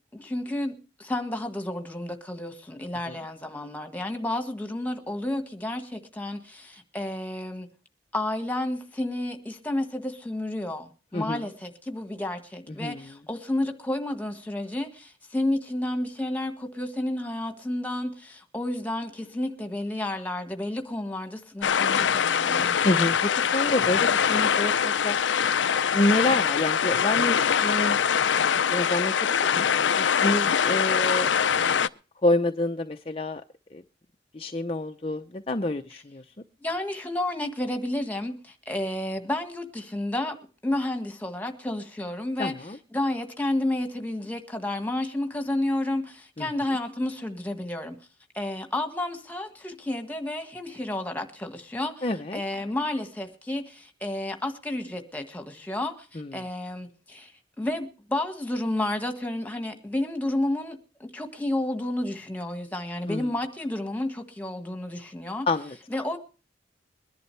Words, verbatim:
Çünkü sen daha da zor durumda kalıyorsun Hı hı. ilerleyen zamanlarda. Yani bazı durumlar oluyor ki gerçekten, emm, ailen seni istemese de sömürüyor. Hı hı. Maalesef ki bu bir Hı gerçek ve hı. o sınırı koymadığın sürece senin içinden bir şeyler kopuyor, senin hayatından. O yüzden kesinlikle belli yerlerde, belli konularda sınır koymak önemli. Hı hı. Peki sence böyle bir sınır koyacak neler var? Yani güven mi eksikliği, biraz anlatabilir misin? Bir sınır, eee, koymadığında mesela, eee, bir şey mi oldu? Neden böyle düşünüyorsun? Yani, şunu örnek verebilirim. Eee, ben yurt dışında mühendis olarak çalışıyorum ve Tamam. gayet kendime yetebilecek kadar maaşımı kazanıyorum. Hı Kendi hı. hayatımı sürdürebiliyorum. Eee, ablamsa Türkiye'de ve hemşire olarak çalışıyor. Evet. Eee, maalesef ki, eee, asgari ücretle çalışıyor. Hımm. Emm, ve bazı durumlarda atıyorum, hani, benim durumumun çok iyi olduğunu düşünüyor o yüzden, yani, benim Hımm. maddi durumumun çok iyi olduğunu düşünüyor Anladım. ve o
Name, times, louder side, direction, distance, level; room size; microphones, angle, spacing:
voice 1, 0.1-0.7 1.0-7.7 8.1-22.8 36.6-40.4 40.6-42.5 42.9-48.0 48.3-52.0 52.3-57.3 57.6-65.5 65.9-66.2, left 1 dB, 10° left, 1.6 m, -31 dB
voice 2, 11.1-11.4 12.7-13.1 22.8-25.2 25.9-28.0 28.7-31.3 32.2-33.4 33.7-33.8 34.3-36.2 42.4-42.8 46.4-46.5 52.0-52.4 56.1-56.4 63.1-63.3 65.5-65.8, left 1 dB, 30° left, 0.7 m, -28 dB
sound 1, 21.6-31.9, left 7 dB, 85° left, 0.5 m, -23 dB
22.0 x 11.0 x 3.2 m
head